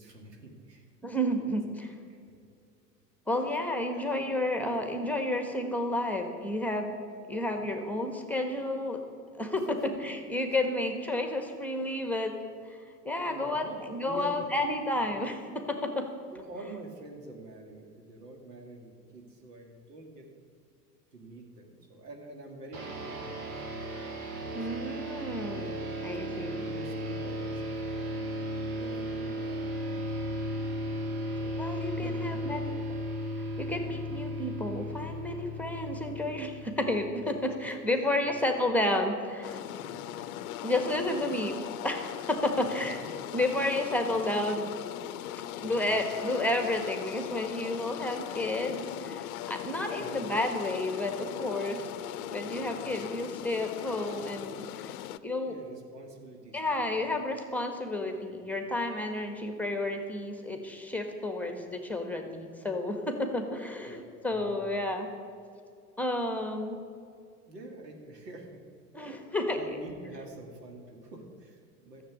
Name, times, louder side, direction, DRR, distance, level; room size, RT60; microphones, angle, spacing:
voice 1, 0.0-0.9 1.4-1.5 2.1-2.3 3.3-3.4 3.9-4.0 5.4-5.5 6.1-6.2 7.5-7.8 9.7-10.0 13.1-14.5 16.3-20.3 21.1-24.0 24.7-25.1 25.5-25.9 26.1-28.2 28.8-30.4 31.3-31.6 31.9-32.7 37.2-37.3 37.6-37.8 38.2-38.7 39.7-40.2 40.6-41.3 42.8-42.9 45.6-46.0 50.0-50.3 52.8-53.0 55.4-57.2 63.8-64.6 67.5-68.6 68.9-69.2 69.5-72.0, right 2 dB, 80° right, 2 dB, 2.4 m, -47 dB
voice 2, 1.0-1.9 3.3-6.9 7.3-9.0 9.4-9.7 10.0-12.3 12.7-16.0 24.5-25.7 26.0-26.6 31.6-32.7 33.4-39.6 40.6-41.5 41.8-43.0 43.3-44.7 45.6-51.9 52.2-54.6 55.2-55.5 56.5-65.1 66.0-66.8 68.9-69.6, left 1 dB, 5° left, 5 dB, 1.6 m, -31 dB
sound 1, 22.7-37.5, equal, 50° right, 2.4 m, -35 dB
sound 2, 39.4-55.2, left 12 dB, 60° left, 0.7 m, -39 dB
14.0 x 7.6 x 8.1 m, 2.3 s
figure-of-eight pair, 75°, 48 cm